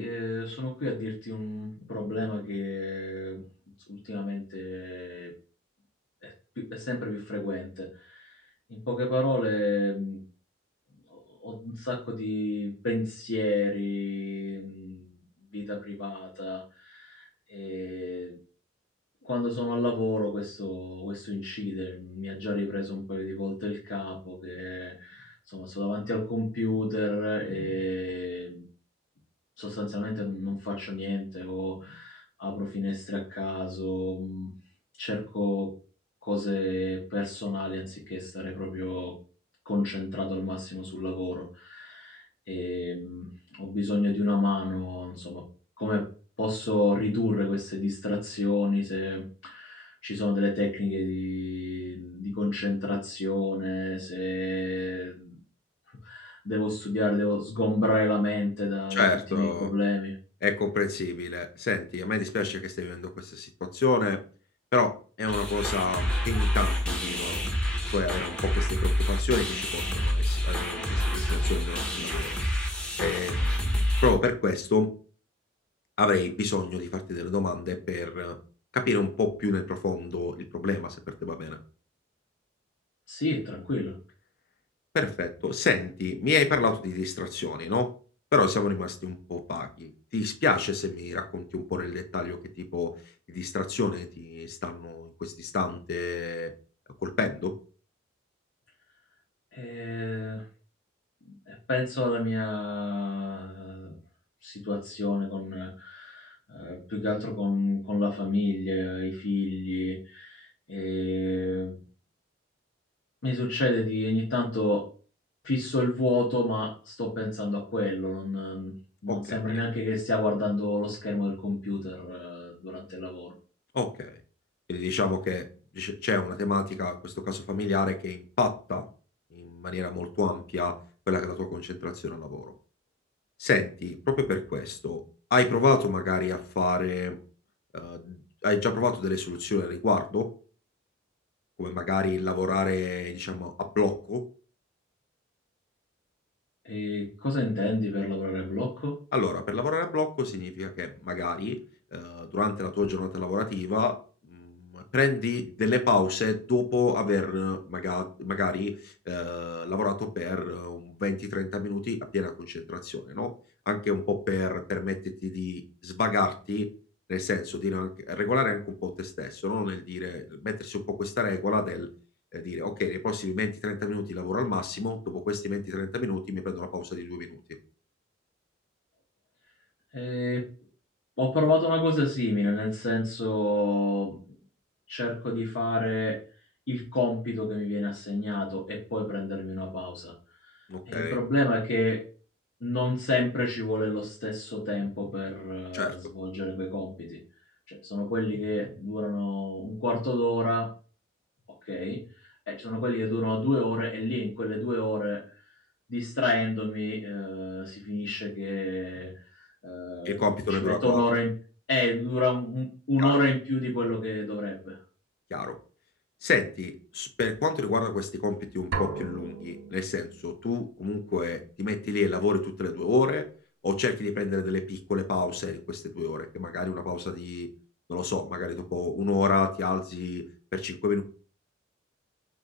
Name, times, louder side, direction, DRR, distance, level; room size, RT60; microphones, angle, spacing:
voice 1, 0.0-3.4 3.9-5.3 6.2-8.3 8.7-10.2 11.1-15.2 15.5-18.4 19.2-28.6 29.6-34.5 35.0-35.7 36.2-39.1 39.7-43.3 43.6-45.4 45.8-46.0 46.4-55.4 56.0-59.0 59.3-60.1 83.1-83.9 99.5-100.4 101.5-104.0 104.4-111.8 113.2-114.9 115.4-118.7 119.0-123.3 146.6-148.9 179.9-180.5 181.2-184.2 184.9-186.1 186.7-190.1 190.9-192.0 192.6-197.2 197.7-200.7 201.6-202.0 202.5-205.2 205.9-209.1 209.6-210.3 210.6-211.3 211.7-214.8, left 2 dB, 80° left, -3 dB, 0.8 m, -30 dB
voice 2, 58.9-59.7 60.4-64.2 64.7-67.4 67.9-72.4 73.0-75.0 76.0-78.4 78.7-81.6 84.9-87.9 88.3-92.9 93.3-96.5 97.0-97.6 119.1-119.4 123.7-124.2 124.7-125.4 125.7-128.9 129.3-130.8 131.1-132.5 133.4-135.0 135.3-137.2 137.7-140.3 141.6-144.3 149.1-151.6 151.9-154.0 154.3-163.3 163.7-166.7 167.1-171.9 172.3-177.4 190.7-191.2 195.7-196.1 210.0-211.0 213.0-213.2 215.3-215.6 216.2-223.3 223.6-227.5 227.9-231.0, left 4 dB, 50° left, 9 dB, 0.4 m, -29 dB
sound 1, 65.3-74.2, equal, 5° left, 0.6 m, -28 dB
sound 2, 218.7-220.5, right 4 dB, 70° right, 0.5 m, -35 dB
3.7 x 2.5 x 3.8 m, 0.38 s
head